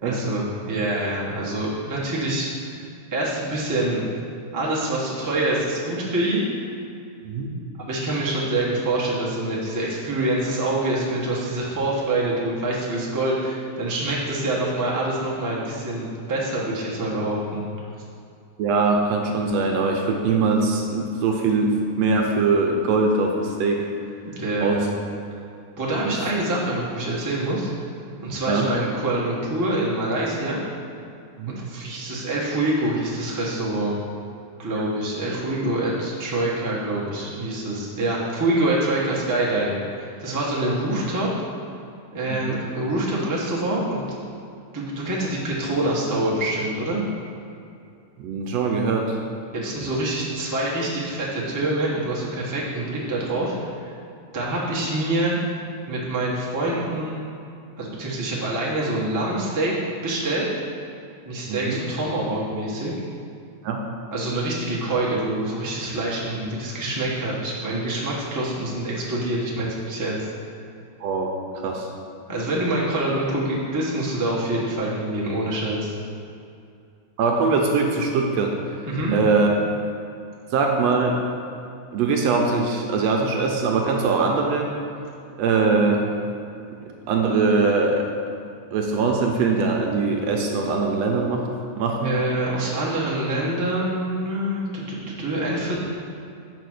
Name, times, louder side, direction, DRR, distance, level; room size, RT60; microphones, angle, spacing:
voice 1, 0.0-2.7 3.1-4.0 4.5-6.5 7.8-17.6 24.3-24.9 25.8-27.7 28.2-30.6 31.5-33.9 34.6-41.3 42.1-44.0 44.7-47.0 49.5-53.9 54.3-55.4 55.9-57.1 57.8-59.7 60.0-60.5 61.2-62.9 64.1-70.3 72.3-75.9 78.9-79.1 92.0-95.7, right 1 dB, 25° right, -6 dB, 0.4 m, -25 dB
voice 2, 18.6-23.8 24.6-24.9 26.0-26.1 28.4-28.7 31.4-31.6 42.3-42.6 48.2-49.2 61.5-61.8 63.6-63.8 71.0-71.3 71.6-71.9 77.2-78.5 79.1-79.5 80.5-81.2 81.9-84.7 85.4-86.1 86.8-88.1 88.7-91.5 91.8-92.1, right 4 dB, 75° right, 1 dB, 1.7 m, -22 dB
7.9 x 5.1 x 6.3 m, 2.5 s
omnidirectional pair, 3.4 m